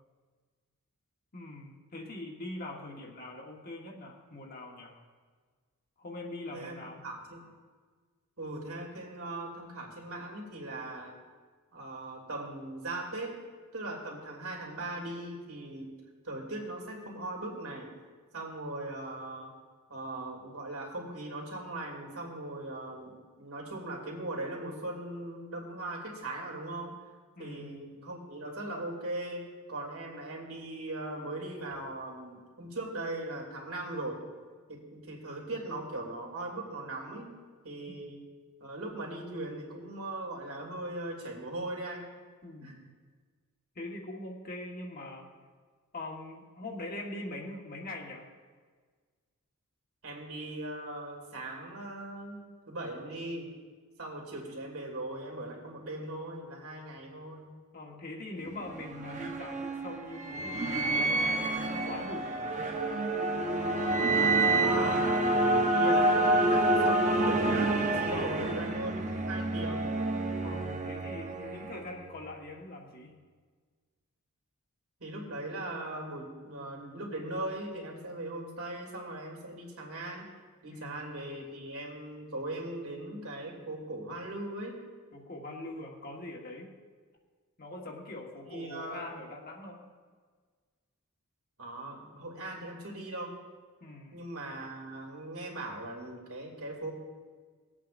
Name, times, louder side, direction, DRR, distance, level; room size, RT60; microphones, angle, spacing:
voice 1, 1.3-5.0 6.0-7.0 27.4-27.8 37.9-38.1 42.4-42.9 43.7-45.3 45.9-48.3 57.7-62.6 64.2-65.1 65.8-66.0 68.1-68.5 70.4-73.2 80.7-81.0 85.1-86.7 87.6-89.9 93.8-94.2, left 2 dB, 40° left, 0 dB, 1.4 m, -42 dB
voice 2, 7.0-7.5 8.4-11.2 11.7-13.4 13.7-15.9 16.2-17.9 18.3-19.5 19.9-27.0 27.4-34.2 34.7-37.3 37.6-38.2 38.6-42.1 42.6-42.8 50.0-53.5 54.0-57.5 64.6-65.1 65.6-69.9 75.0-80.3 80.6-84.8 88.5-89.1 91.6-93.3 94.1-96.9, right 2 dB, 70° right, 0 dB, 2.6 m, -39 dB
sound 1, 58.5-72.2, right 2 dB, 35° right, 0.9 m, -28 dB
20.0 x 8.5 x 2.6 m, 1.5 s
head